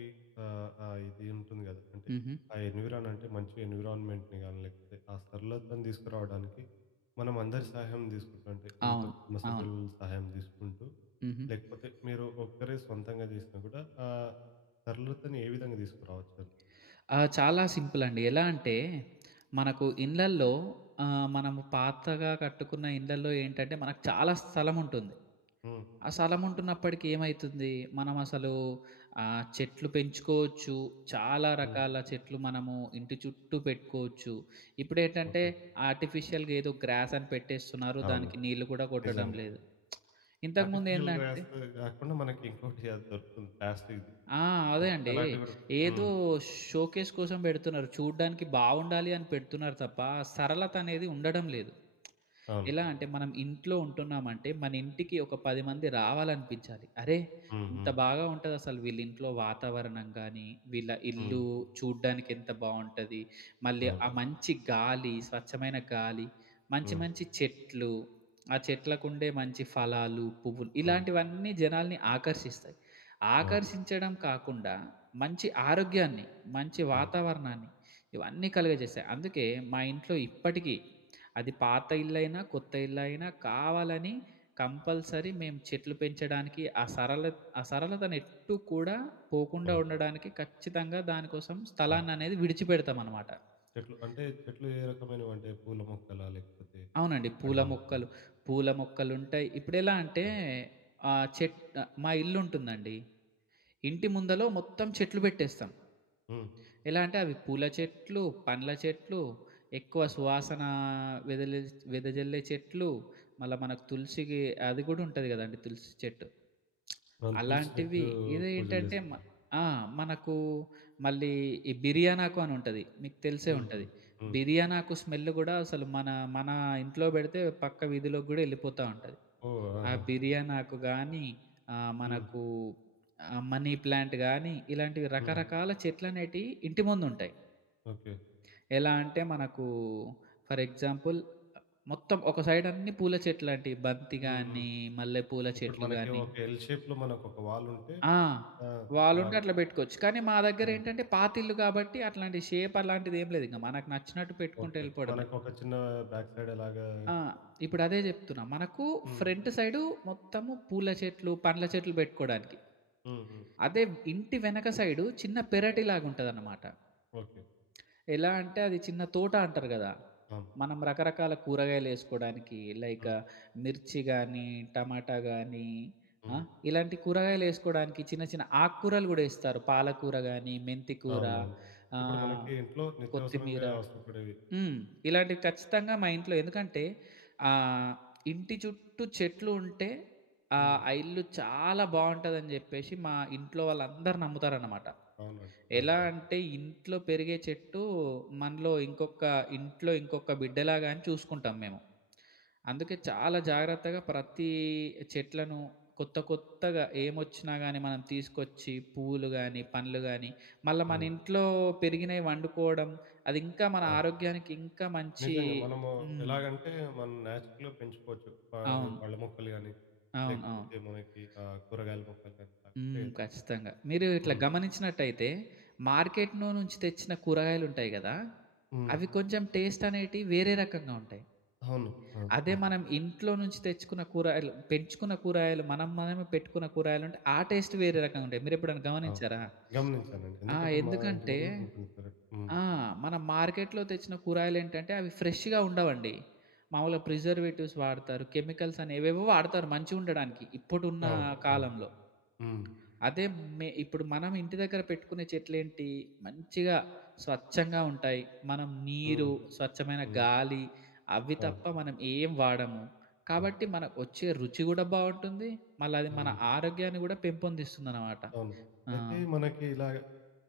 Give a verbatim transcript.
ఆహ్, ఆ ఇది ఉంటుంది గదా! అంటే హుహు. ఆ ఎన్విరాన్ అంటే మంచి ఎన్విరాన్మెంట్‌ని గాని, లేకపోతే ఆ సరళతను తీసుకురావడానికి మనం అందరి సహాయం తీసుకుంటూ అంటే ఇంట్లో అవును. కుటుంబ అవును. సభ్యుల సహాయం తీసుకుంటూ, హుహు. లేకపోతే మీరు ఒక్కరే సొంతంగా చేసినా గూడా ఆ సరళతని ఏ విధంగా తీసుకురావచ్చని? ఆ! చాలా సింపుల్ అండి. ఎలా అంటే మనకు ఇండ్లల్లో ఆహ్, మనము పాతగా కట్టుకున్న ఇండ్లల్లో ఏంటంటే మనకు చాలా స్థలం ఉంటుంది. హ్మ్. ఆ స్థలం ఉంటున్నప్పటికి ఏమైతుంది, మనం అసలు ఆహ్, చెట్లు పెంచుకోవచ్చు. చాలా హ్మ్. రకాల చెట్లు మనము ఇంటి చుట్టూ పెట్టుకోవచ్చు. ఇప్పుడేంటంటే ఓకే. ఆర్టిఫిషియల్‌గా ఏదో గ్రాస్ అని పెట్టేస్తున్నారు. అవును. దానికి నీళ్లు కూడా కొట్టడం నిజంగా. లేదు. ఆర్టిఫిషియల్ ఇంతకుముందేందంటే గ్రాస్ గాకుండా మనకి ఇంకోటి అది దొరుకుతుంది ప్లాస్టిక్‌ది. ఆ! అదే అది అండి. అలాంటివి గూడా ఏదో హ్మ్. షోకేస్ కోసం పెడుతున్నారు. చూడ్డానికి బావుండాలి అని పెడుతున్నారు తప్ప, సరళత అనేది ఉండడం లేదు. అవును. ఎలా అంటే మనం ఇంట్లో ఉంటున్నామంటే, మన ఇంటికి ఒక పది మంది రావాలనిపించాలి. అరే! హ్మ్. ఇంత హ్మ్. బాగా ఉంటదసలు వీళ్ళ ఇంట్లో వాతావరణం గానీ, వీళ్ళ హ్మ్. ఇల్లు చూడ్డానికి ఎంత బావుంటది. మళ్ళీ అవును. ఆ మంచి గాలి, స్వచ్ఛమైన గాలి, మంచి హ్మ్. మంచి చెట్లు, ఆ చెట్లకుండే మంచి ఫలాలు, పువ్వులు హ్మ్. ఇలాంటివన్నీ జనాల్ని ఆకర్షిస్తాయి. అవును. ఆకర్షించడం కాకుండా మంచి ఆరోగ్యాన్ని, మంచి హ్మ్. వాతావరణాన్ని ఇవన్నీ కలుగజేస్తాయి. అందుకే మా ఇంట్లో ఇప్పటికి అది పాత ఇల్లైనా, కొత్త ఇల్లయినా కావాలని కంపల్సరీ మేము చెట్లు పెంచడానికి ఆ సరళ ఆ సరళతను ఎట్టూ కూడా పోకుండా హ్మ్. ఉండడానికి ఖచ్చితంగా దానికోసం అవును. స్థలాన్ననేది విడిచిపెడతామనమాట. చెట్లు అంటే చెట్లు ఏ రకమైనవి అంటే పూల మొక్కలా? లేకపోతే అవునండి. పూల పండ్ల మొక్కలా? మొక్కలు, పూల మొక్కలుంటాయి. ఇప్పుడెలా అంటే హ్మ్. ఆహ్, చెట్ మా ఇల్లుంటుందండి. ఇంటి ముందల మొత్తం చెట్లు పెట్టేస్తాం. హ్మ్. ఎలా అంటే అవి పూల చెట్లు, పండ్ల చెట్లు, ఎక్కువ సువాసన వెదలి వెదజల్లే చెట్లు, మళ్ళా మనకు తులసికి అది గూడా ఉంటది గదండీ! తులసి చెట్టు. అవును. తులసి అలాంటివి చెట్టు పూజలు ఇదేంటంటే మ చేస్తుంటారు. ఆ! మనకు మళ్ళీ ఈ బిర్యానాకు అని ఉంటది. మీకు తెలిసే హ్మ్. ఉంటది. హ్మ్. హ్మ్. బిర్యానాకు స్మెల్ గూడా అసలు మన మన ఇంట్లో బెడితే పక్క వీధిలోకి గూడా ఎళ్ళిపోతా ఉంటది. ఓహ్! ఆ ఆహా! బిర్యానాకు గానీ, ఆహ్, హ్మ్. మనకు ఆహ్, మనీ ప్లాంట్ గానీ, ఇలాంటివి హ్మ్. రకరకాల చెట్లనేటియి ఇంటి ముందుంటాయి. ఓకే. ఎలా అంటే మనకు ఫర్ ఎగ్జాంపుల్ మొత్తం ఒక సైడ్ అన్ని పూల చెట్లంటి బంతి హ్మ్. హ్మ్. గాని, మల్లెపూల ఇప్పుడు చెట్లు మనకి గాని ఒక ఎల్ షేప్‌లో మనకొక వాల్ ఉంటే ఆ! ఆ! వాలుంటే వాల్ అట్లా పెట్టుకోవచ్చు. కానీ మా హ్మ్. దగ్గరేంటంటే పాతిల్లు కాబట్టి అట్లాంటి షేప్ అలాంటిదేం లేదు. ఇంక మనకు నచ్చినట్టు పెట్టుకుంటూ ఓకే. ఎళ్ళిపోవడమే. మనకొక చిన్న బ్యాక్ సైడ్ అలాగా ఆ! ఇప్పుడదే జెప్తున్నా. మనకు హ్మ్. ఫ్రంట్ సైడు మొత్తము పూల చెట్లు, పండ్ల చెట్లు బెట్టుకోడానికి. హ్మ్. హ్మ్. అదే ఇంటి వెనక సైడు చిన్న పెరటిలాగుంటదన్నమాట. ఓకే. ఎలా అంటే అది చిన్న తోట అంటారు గదా! అవును. మనం రకరకాల కూరగాయలేసుకోవడానికి లైక్ హ్మ్. మిర్చి గానీ, టమాటా గానీ ఆ! హ్మ్. ఇలాంటి కూరగాయలేసుకోవడానికి చిన్న చిన్న ఆకుకూరలు గూడా ఏస్తారు. పాలకూర గానీ, మెంతి కూర, అవునవును. ఇప్పుడు ఆహ్, మనకి ఇంట్లో నిత్యావసరంగా కొత్తిమీర. అవసరపడేవి. హ్మ్. ఇలాంటివి ఖచ్చితంగా మా ఇంట్లో ఎందుకంటే ఆహ్, ఇంటి చుట్టూ చెట్లు ఉంటే ఆహ్, హ్మ్. ఆ ఇల్లు చాలా బావుంటదని జెప్పేసి మా ఇంట్లో వాళ్ళందరూ నమ్ముతారనమాట. అవునండి. ఎలా అవును. అంటే ఇంట్లో పెరిగే చెట్టు మనలో ఇంకొక ఇంట్లో ఇంకొక బిడ్డలాగా అని చూసుకుంటాం మేము. అందుకే చాలా జాగ్రత్తగా ప్రతి చెట్లను కొత్త కొత్తగా ఏమొచ్చినా గాని మనం తీసుకొచ్చి పూలు గాని, పండ్లు గాని మళ్ళా మన హ్మ్. ఇంట్లో పెరిగినయి వండుకోవడం అది ఇంకా మన అవును. ఆరోగ్యానికి ఇంకా మంచి నిజంగా మనము హ్మ్. ఎలాగంటే మనం నేచురల్‌గా పెంచుకోవచ్చు. ప అవును. పళ్ళ మొక్కలు గాని, అవును. అవును. లేకపోతే మనకి ఆహ్, కూరగాయల మొక్కలు గాని అలాగంటే హ్మ్. ఏదైనా. ఖచ్చితంగా. మీరు ఇట్లా హ్మ్. గమనించినట్టయితే మార్కెట్‌లో నుంచి తెచ్చిన కూరగాయలుంటాయి గదా! హ్మ్. అవి కొంచెం టేస్ట్ అనేటివి వేరే రకంగా ఉంటాయి. అవును. అవును. అదే నిజం. మనం ఇంట్లో నుంచి తెచ్చుకున్న కూరగాయలు, పెంచుకున్న కూరగాయలు, మనం మనమే పెట్టుకున్న కూరగాయలుంటే ఆ టేస్ట్ వేరే రకంగా ఉంటాయి. మీరెప్పుడైనా అవును. గమనించారా? గమనించానండి. ఆ! ఎందుకంటే మా ఇంటి ఎందుకంటే ముందు గూడా ఉంటుంది పెరట్. హ్మ్. ఆ! మనం మార్కెట్‌లో తెచ్చిన కూరగాయలేంటంటే అవి ఫ్రెష్‌గా ఉండవండి. మామూలుగా ప్రిజర్వేటివ్స్ వాడతారు. కెమికల్స్ అని ఏవేవో వాడతారు మంచిగుండడానికి ఇప్పుడున్న అవును. అవును. కాలంలో. హ్మ్. అదే మే ఇప్పుడు మనం ఇంటి దగ్గర పెట్టుకునే చెట్లేంటి మంచిగా స్వచ్ఛంగా ఉంటాయి. మనం నీరు, హ్మ్. స్వచ్ఛమైన హ్మ్. గాలి అవి అవును. తప్ప మనం ఏం వాడము. అవును. కాబట్టి మనకొచ్చే రుచి గూడా బావుంటుంది. మళ్ళా అది మన హ్మ్. ఆరోగ్యాన్ని గూడా పెంపొందిస్తుందనమాట. అవును. ఆ! అయితే మనకి ఇలాగ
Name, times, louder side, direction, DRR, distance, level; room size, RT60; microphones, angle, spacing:
voice 1, 0.0-1.8 2.5-4.7 5.1-6.7 7.2-9.0 9.3-10.9 11.5-14.3 14.9-16.2 25.6-25.8 31.6-31.8 38.0-38.3 39.0-39.4 40.6-44.1 44.8-45.5 45.8-46.1 52.5-52.7 57.5-57.9 61.2-61.4 63.8-64.0 66.8-67.1 70.8-71.0 73.4-73.6 76.9-77.1 89.6-89.8 91.9-92.0 93.7-96.4 96.7-96.9 97.4-98.0 100.3-100.4 106.3-106.5 117.2-118.9 123.5-123.9 124.2-124.4 129.4-130.0 132.0-132.3 135.2-135.4 137.8-138.2 144.2-144.7 145.7-148.0 148.6-148.9 149.1-149.3 150.6-150.8 154.6-157.1 157.7-157.8 159.0-159.3 163.0-163.5 167.1-167.4 170.3-170.5 173.0-173.1 176.2-176.4 181.1-181.5 182.1-184.4 190.6-190.8 195.2-196.1 210.9-211.1 213.8-214.0 215.2-218.2 218.5-219.7 220.2-220.4 220.7-222.5 222.9-223.1 224.2-224.4 228.7-229.0 231.6-232.6 239.0-239.2 239.7-242.5 251.0-251.7 252.4-252.7 259.0-259.3 260.0-260.3 261.4-261.6 263.4-263.5 266.1-266.4 268.3-268.5 268.9-270.1, left 9 dB, 85° left, 10 dB, 1.6 m, -39 dB
voice 2, 2.1-2.4 8.8-9.1 9.4-9.7 11.2-11.5 16.8-25.1 26.0-39.5 40.4-41.4 44.3-45.4 45.7-51.7 52.7-57.3 57.7-66.3 66.7-68.0 68.5-80.8 81.1-84.2 84.6-88.2 88.5-93.4 96.9-100.7 101.0-101.5 101.7-103.0 103.8-105.7 106.8-109.4 109.7-113.0 113.4-116.3 117.3-119.2 119.5-123.9 124.3-129.2 129.8-131.4 131.7-132.7 133.2-137.3 138.7-140.1 140.5-141.2 141.9-146.3 148.0-148.4 148.9-155.2 157.1-157.3 157.6-162.5 163.6-166.7 168.1-169.9 170.6-175.9 176.3-181.4 181.9-182.5 183.3-183.8 184.5-188.0 188.3-190.0 190.5-194.8 195.7-201.8 202.6-213.0 213.3-215.6 216.0-216.4 218.6-219.0 220.1-220.6 222.8-225.4 225.8-228.3 228.9-231.2 232.3-239.5 240.5-241.7 242.5-246.2 246.7-250.3 250.7-251.9 253.0-256.8 257.2-260.7 261.1-262.9 263.3-268.3 268.9-269.2, right 3 dB, 20° right, 14 dB, 1.0 m, -33 dB
27.5 x 21.0 x 7.3 m, 1.2 s
supercardioid pair, 60°, 44 cm